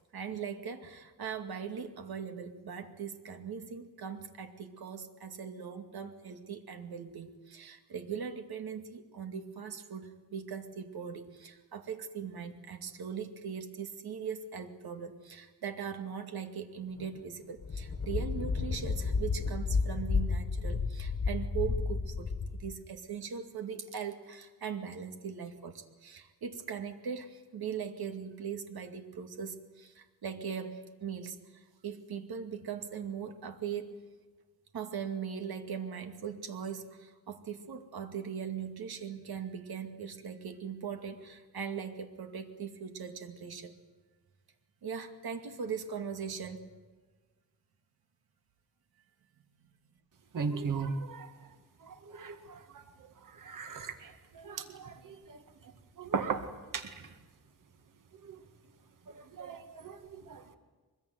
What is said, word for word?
and like a, uh, widely available, but this convincing comes at the cost as a long-term healthy and well-being. Regular dependency on the fast food weakens the body, affects the mind, and slowly creates the serious health problems that are not like a immediate visible. Real nutrition, which comes from the natural and home cooked food, it is essential for the health and balance the life also. It's connected be like a replaced by the process like a meals. If people becomes a more aware of a meal like a mindful choice of the food or the real nutrition can begin, it's like a important and like a protect the future generation. Yeah, thank you for this conversation. Thank you.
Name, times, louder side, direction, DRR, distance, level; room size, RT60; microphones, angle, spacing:
voice 1, 0.1-34.0 34.7-43.7 44.8-46.7, right 7 dB, 85° right, 6 dB, 2.4 m, -40 dB
sound 1, 17.0-17.1 17.6-22.7, left 4 dB, 35° left, 1.5 m, -32 dB
voice 2, 50.3-51.3 51.8-52.6 53.4-55.4 56.0-56.4 56.7-56.9 58.2-58.4 59.1-60.6, right 5 dB, 60° right, 7 dB, 2.0 m, -37 dB
24.0 x 21.5 x 9.5 m, 1.3 s
wide cardioid pair, 170°, 36 cm